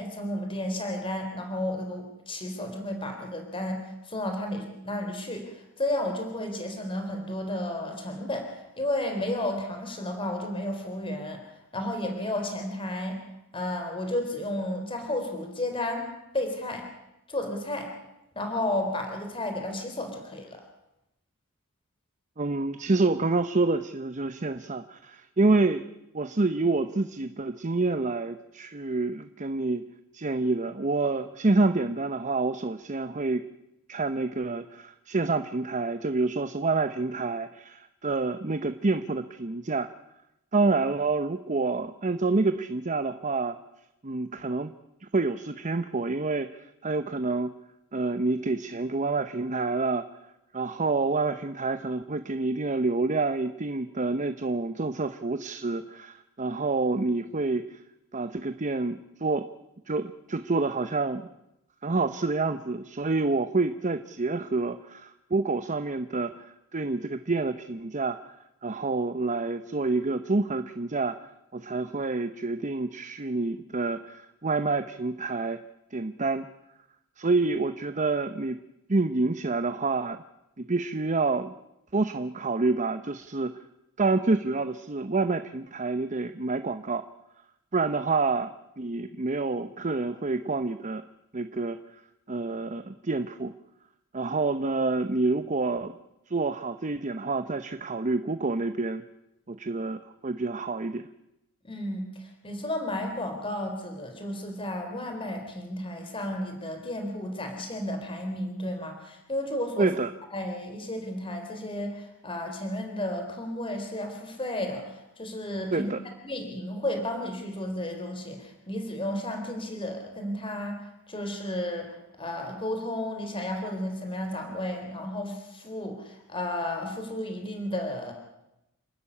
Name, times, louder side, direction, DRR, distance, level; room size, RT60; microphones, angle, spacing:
voice 1, 0.0-11.4 11.7-13.2 13.5-16.1 16.3-16.9 17.3-17.9 18.4-20.6 101.6-109.9 110.3-115.9 116.2-128.1, left 1 dB, 25° left, 4 dB, 3.8 m, -32 dB
voice 2, 22.4-25.8 26.1-29.9 30.1-33.5 33.9-39.9 40.5-43.6 44.0-44.7 45.0-47.5 47.9-50.1 50.5-57.8 58.1-59.5 59.9-61.3 61.8-68.3 68.6-71.2 71.5-75.6 75.9-76.5 77.2-78.6 78.9-80.2 80.6-81.5 81.9-83.5 84.0-87.1 87.7-88.5 88.8-91.0 91.3-91.8 92.3-93.5 94.1-95.9 96.3-99.0 99.5-101.1 109.8-110.1 115.7-116.0, right 3 dB, 35° right, 10 dB, 0.8 m, -28 dB
28.5 x 13.0 x 9.9 m, 0.89 s
head